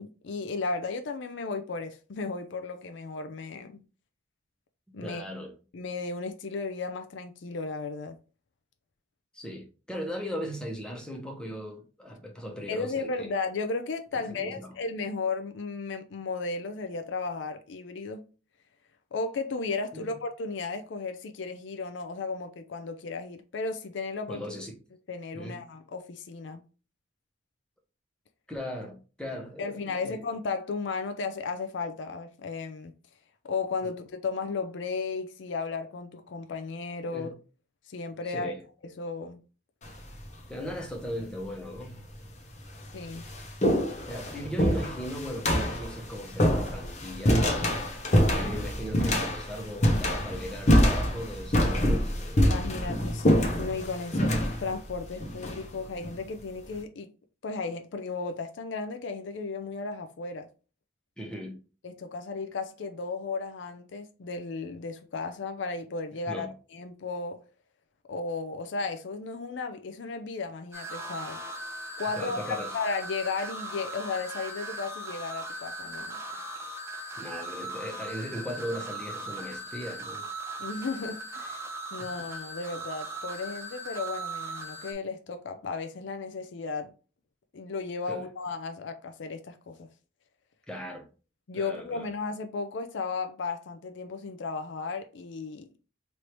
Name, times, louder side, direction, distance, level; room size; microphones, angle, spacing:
voice 1, 0.0-3.8 4.9-5.2 5.7-8.2 12.7-18.2 19.1-24.4 25.1-26.6 29.6-32.9 33.4-37.3 37.9-38.5 38.8-39.4 42.9-43.3 52.5-57.1 57.4-60.5 61.8-66.5 66.7-67.4 68.1-71.4 72.0-76.2 80.6-86.9 87.5-89.9 91.5-95.8, left 4 dB, 70° left, 0.4 m, -34 dB
voice 2, 5.0-5.5 9.3-13.3 14.3-14.7 19.9-20.1 24.3-24.7 25.3-25.6 28.5-30.2 33.8-33.9 37.1-37.3 38.2-38.6 40.5-42.0 44.1-47.4 48.3-52.4 54.1-54.2 61.2-61.5 66.3-66.5 72.1-72.7 77.2-80.2 88.1-88.2 90.7-91.1 91.5-92.1, equal, 5° left, 0.9 m, -38 dB
sound 1, 39.8-40.3 41.2-41.3 42.1-42.2 42.6-56.2, equal, 40° left, 0.8 m, -26 dB
sound 2, 70.7-84.9, right 1 dB, 15° right, 0.6 m, -39 dB
3.2 x 2.7 x 4.4 m
head